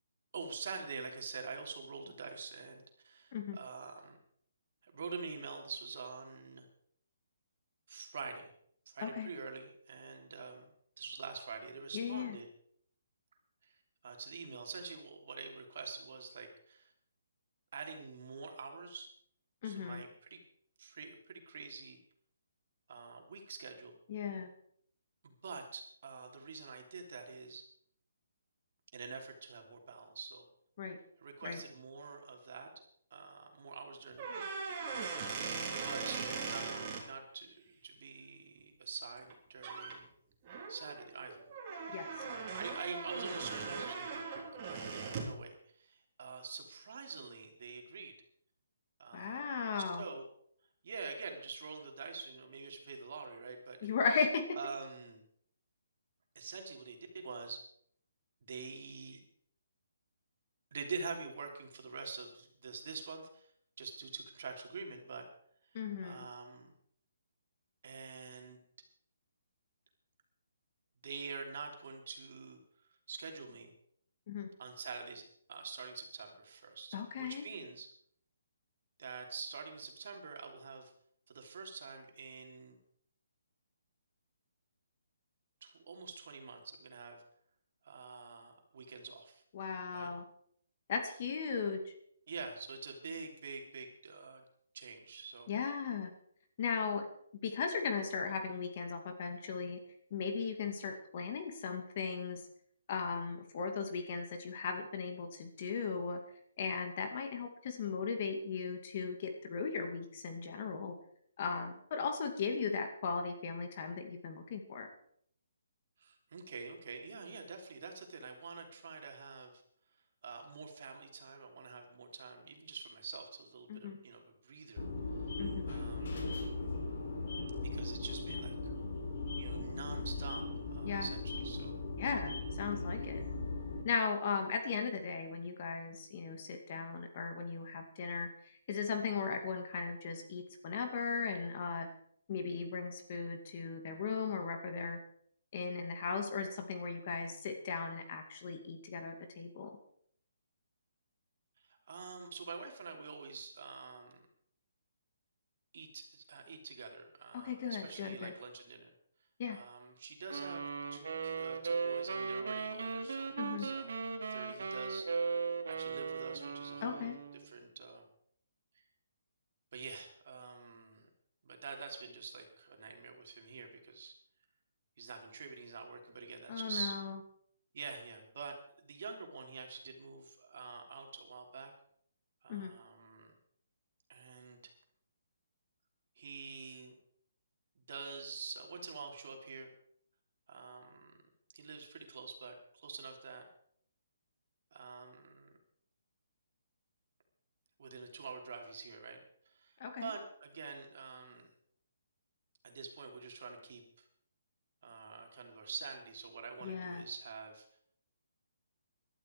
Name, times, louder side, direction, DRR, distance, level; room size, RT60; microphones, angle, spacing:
voice 1, 0.3-4.2 4.8-6.6 7.9-8.5 8.8-10.6 11.0-12.5 13.6-13.7 14.0-16.9 17.7-19.1 19.6-20.4 20.8-22.0 22.9-23.9 25.2-27.6 28.9-30.5 31.2-32.7 33.1-34.4 35.8-40.1 40.7-41.4 42.2-48.1 49.0-49.4 49.7-50.3 50.8-53.8 54.6-55.2 56.3-57.6 58.4-59.2 60.7-63.5 63.8-65.2 65.7-66.7 67.8-68.6 71.0-72.6 73.1-73.7 74.6-77.9 79.0-80.9 81.3-82.8 85.6-87.2 87.8-89.4 89.9-90.1 92.3-94.4 94.7-95.5 116.0-119.5 120.2-125.4 125.7-126.3 127.6-128.7 129.4-131.7 151.7-154.3 155.7-158.9 159.5-163.9 164.3-165.1 165.6-167.1 167.4-168.0 168.7-168.8 169.7-171.1 171.4-174.1 175.0-177.0 177.7-181.7 182.4-183.3 184.1-184.7 186.2-186.9 187.9-189.7 190.5-191.1 191.5-193.5 194.7-195.6 197.8-201.5 202.6-203.8 204.8-207.8, right 5 dB, 50° right, 3 dB, 3.4 m, -46 dB
voice 2, 11.9-12.4 19.6-20.0 24.1-24.5 30.8-31.0 31.4-31.6 41.9-42.3 49.1-50.0 53.8-54.4 65.7-66.3 74.3-74.5 76.9-77.4 89.5-90.2 90.9-91.9 95.5-96.1 96.6-97.1 97.4-99.8 100.1-102.4 102.9-106.2 106.6-111.0 111.4-114.9 123.7-124.0 125.4-125.7 130.8-131.1 132.0-133.2 133.8-141.9 142.3-145.0 145.5-149.8 157.3-158.3 159.4-159.6 163.4-163.7 166.8-167.2 176.5-177.2 182.5-182.7 199.8-200.1 206.6-207.0, left 5 dB, 35° left, 5 dB, 2.2 m, -37 dB
sound 1, 34.1-37.0 39.2-39.3 39.6-40.0 40.5-45.4, right 5 dB, 25° right, 3.8 m, -40 dB
sound 2, 124.8-133.8, left 3 dB, 55° left, 4.2 m, -38 dB
sound 3, 160.3-167.5, right 5 dB, 70° right, 2.4 m, -37 dB
17.5 x 12.0 x 4.7 m, 0.65 s
hypercardioid pair, 170°, 0 cm